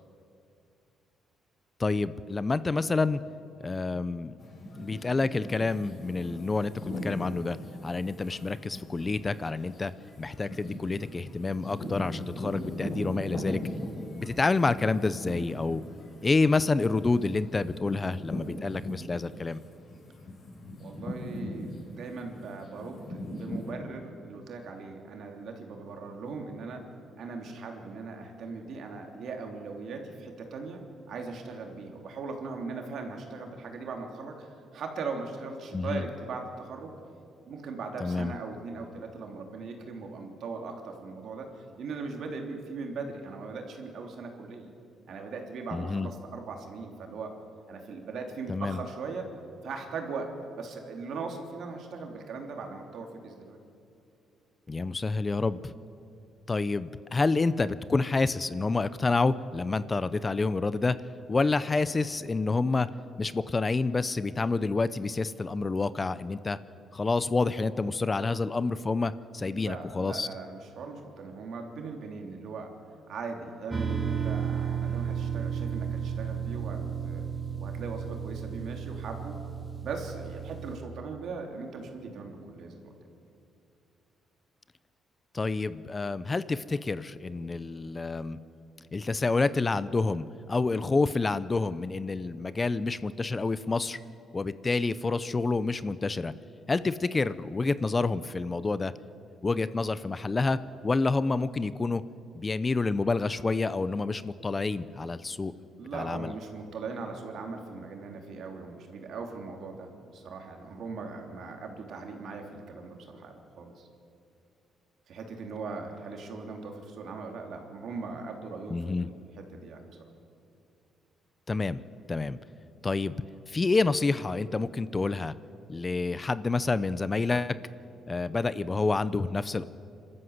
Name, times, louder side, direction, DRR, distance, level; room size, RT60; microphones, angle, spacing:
voice 1, 1.8-3.2 3.6-4.3 4.8-7.6 7.8-9.9 10.2-13.6 14.2-15.8 16.2-19.6 35.7-36.0 38.0-38.3 45.7-46.1 48.5-48.8 54.7-55.7 56.5-61.0 61.3-62.9 63.2-66.6 66.9-70.3 85.3-88.4 88.9-94.0 94.3-96.3 96.7-98.9 99.4-102.0 102.3-105.5 105.9-106.3 118.7-119.1 121.5-121.8 122.1-122.4 122.8-123.2 123.5-125.3 125.7-127.6 128.1-129.6, left 3 dB, 25° left, 15 dB, 0.6 m, -28 dB
sound 1, 4.4-19.5 19.9-23.7, left 1 dB, 50° left, 5.7 m, -39 dB
voice 2, 20.8-26.8 27.2-36.9 37.4-44.7 45.1-47.3 47.7-49.3 49.6-50.3 50.6-53.6 68.1-68.3 69.4-72.7 73.1-77.2 77.6-79.4 79.8-82.9 105.8-113.9 115.1-119.1 119.5-119.9, right 4 dB, 70° right, 3 dB, 3.1 m, -39 dB
sound 2, 73.7-80.8, right 7 dB, 20° right, 1.8 m, -33 dB
26.0 x 13.5 x 8.0 m, 2.6 s
cardioid pair, 90°, 0 cm